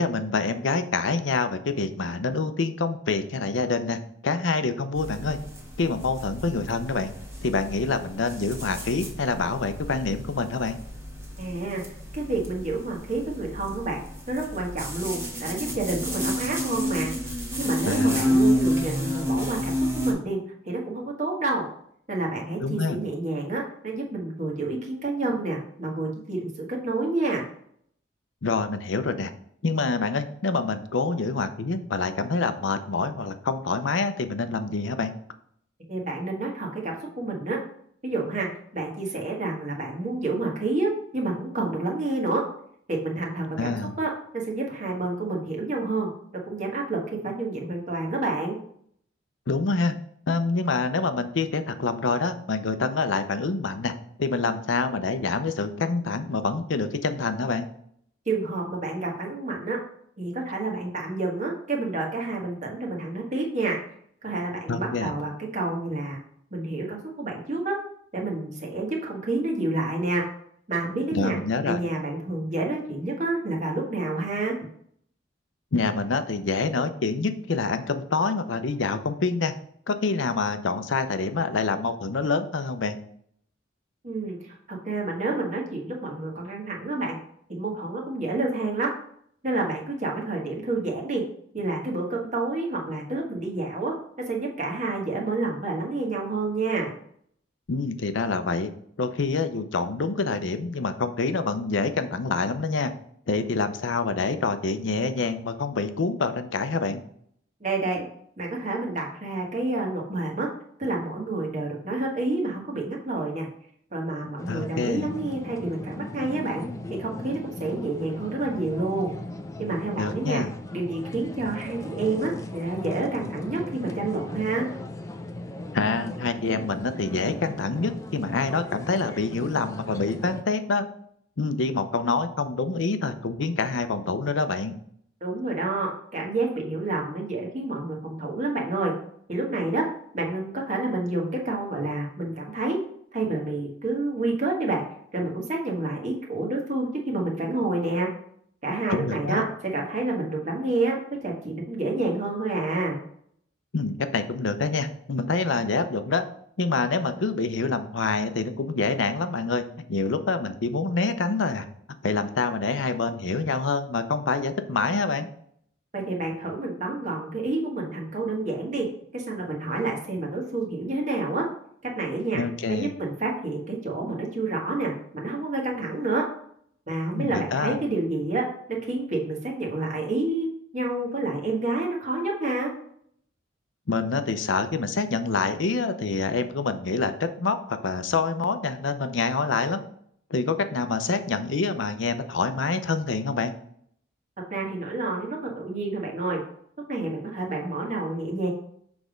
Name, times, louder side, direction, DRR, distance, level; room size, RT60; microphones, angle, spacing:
voice 1, 0.0-5.4 5.8-7.1 7.4-10.8 17.9-18.3 22.6-23.0 28.4-29.3 29.6-35.1 43.6-43.9 49.5-49.9 50.3-53.9 54.2-57.7 64.7-65.1 71.1-71.8 75.7-79.5 79.9-83.0 97.7-98.7 99.0-102.9 103.3-107.0 114.5-115.1 120.0-120.5 125.7-130.8 131.4-134.7 148.9-149.4 153.7-156.2 156.6-161.7 162.0-165.3 172.3-172.9 177.1-177.8 183.9-189.8 190.3-193.5, left 4 dB, 85° left, 10 dB, 0.6 m, -26 dB
sound 1, 4.9-20.1, equal, 15° right, 1.2 m, -30 dB
voice 2, 11.4-11.8 12.1-17.1 17.6-20.4 20.6-21.7 22.1-27.4 35.9-37.6 38.0-38.5 38.7-42.4 42.9-46.1 46.5-48.6 58.3-59.8 60.2-63.8 64.2-66.2 66.5-67.8 68.1-70.2 70.7-71.4 71.6-74.5 84.0-87.2 87.5-88.9 89.4-91.2 91.5-96.9 107.6-108.1 108.4-110.5 110.8-113.5 113.9-116.6 116.9-119.1 119.6-120.4 120.7-124.7 135.2-138.9 139.3-139.8 140.1-142.8 143.1-144.8 145.1-148.1 148.6-153.0 165.9-171.5 171.9-172.4 172.7-176.3 176.9-180.5 180.7-182.7 194.5-196.4 196.9-198.5, right 2 dB, 40° right, -1 dB, 1.4 m, -29 dB
sound 2, 114.4-130.4, left 1 dB, 15° left, 0.4 m, -37 dB
6.3 x 3.5 x 5.0 m, 0.65 s
head